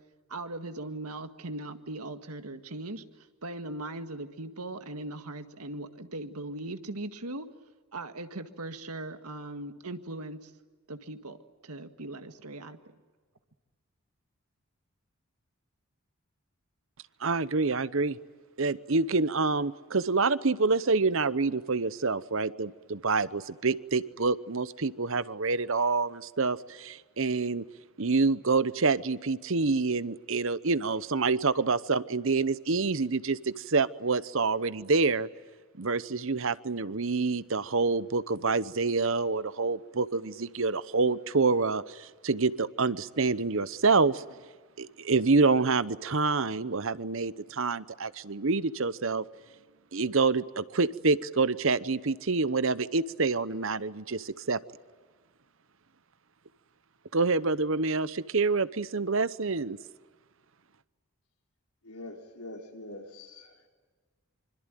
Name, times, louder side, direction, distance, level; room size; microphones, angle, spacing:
voice 1, 0.3-3.0 3.4-7.5 7.9-10.5 10.9-11.4 11.6-12.8, right 2 dB, 90° right, 1.8 m, -39 dB
voice 2, 17.2-18.2 18.6-27.6 28.0-35.3 35.8-44.3 44.8-49.2 49.9-54.6 57.1-59.8, right 4 dB, 60° right, 0.9 m, -27 dB
voice 3, 61.8-63.7, left 2 dB, 90° left, 4.3 m, -44 dB
25.5 x 25.0 x 9.2 m
head